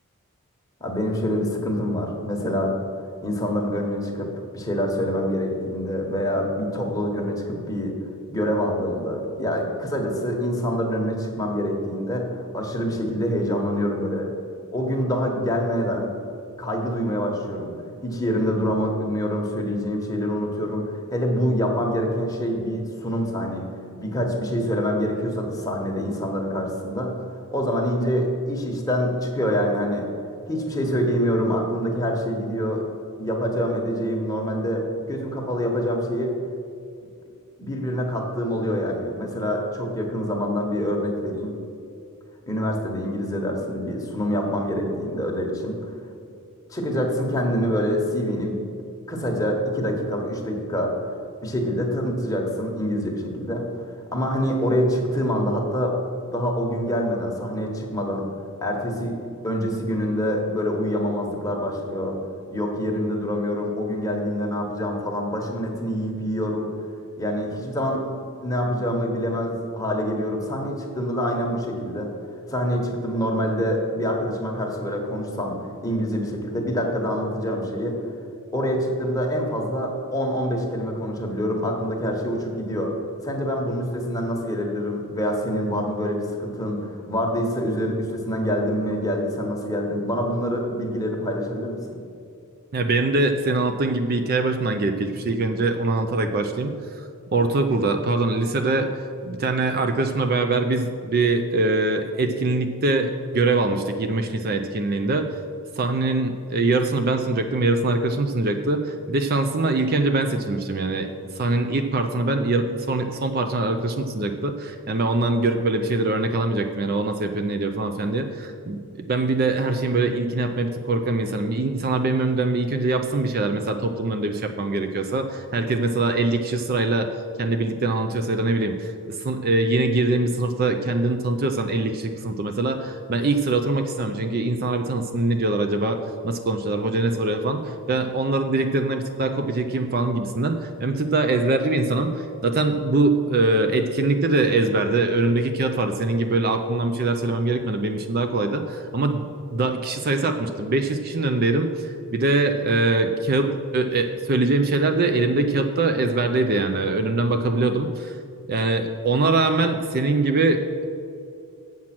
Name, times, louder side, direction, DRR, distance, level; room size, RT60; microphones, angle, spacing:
voice 1, 0.8-2.8 3.2-7.9 8.3-14.3 14.7-16.1 16.6-17.7 18.0-23.7 24.0-27.1 27.5-30.1 30.5-32.8 33.2-36.3 37.6-41.5 42.5-45.9 46.7-48.6 49.1-50.9 51.4-53.7 54.1-56.0 56.2-58.3 58.6-59.2 59.4-62.2 62.5-66.7 67.2-72.1 72.5-75.6 75.8-78.0 78.5-82.9 83.2-92.0, equal, 15° left, 0 dB, 1.3 m, -26 dB
voice 2, 92.7-97.0 97.3-105.3 105.8-111.1 111.3-127.1 127.4-136.0 136.2-158.2 158.5-160.8, right 2 dB, 45° right, 6 dB, 0.5 m, -23 dB
7.5 x 7.4 x 6.0 m, 2.5 s
head